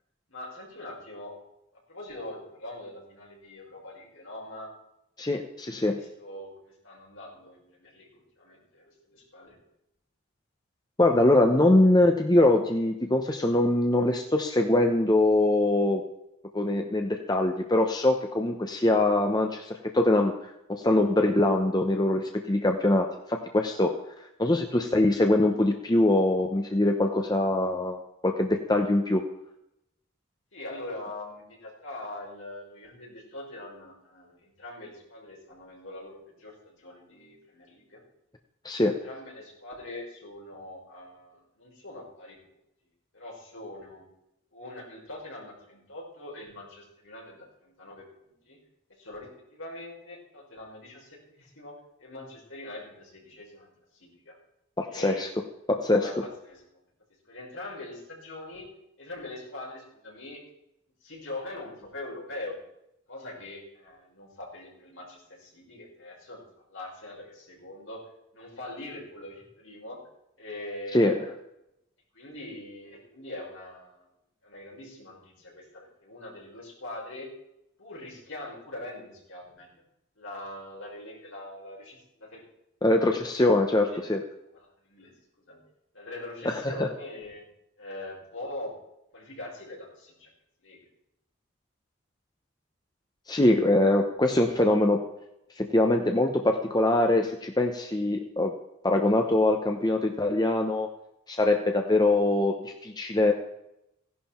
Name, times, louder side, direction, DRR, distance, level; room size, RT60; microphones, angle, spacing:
voice 1, 0.3-1.3 1.9-4.7 5.8-9.6 30.5-38.0 38.9-42.4 43.1-44.1 44.5-48.6 49.0-54.4 54.8-55.3 55.9-56.6 57.3-58.7 59.0-60.4 61.0-62.6 63.1-68.0 68.3-70.0 70.4-71.3 72.1-74.1 74.4-77.3 77.8-79.8 80.2-82.4 83.0-83.2 83.6-84.1 84.5-85.1 85.5-85.6 85.9-87.4 87.8-88.7 89.1-90.3 90.6-90.8, left 1 dB, 65° left, -3 dB, 5.9 m, -42 dB
voice 2, 5.2-6.0 11.0-16.0 16.5-23.9 24.4-29.2 38.6-39.0 54.8-55.3 55.7-56.1 70.9-71.1 82.8-84.2 86.4-86.9 93.3-95.0 95.6-98.5 98.8-100.9 101.3-103.3, left 1 dB, 20° left, 4 dB, 0.8 m, -23 dB
16.5 x 11.0 x 4.4 m, 0.82 s
head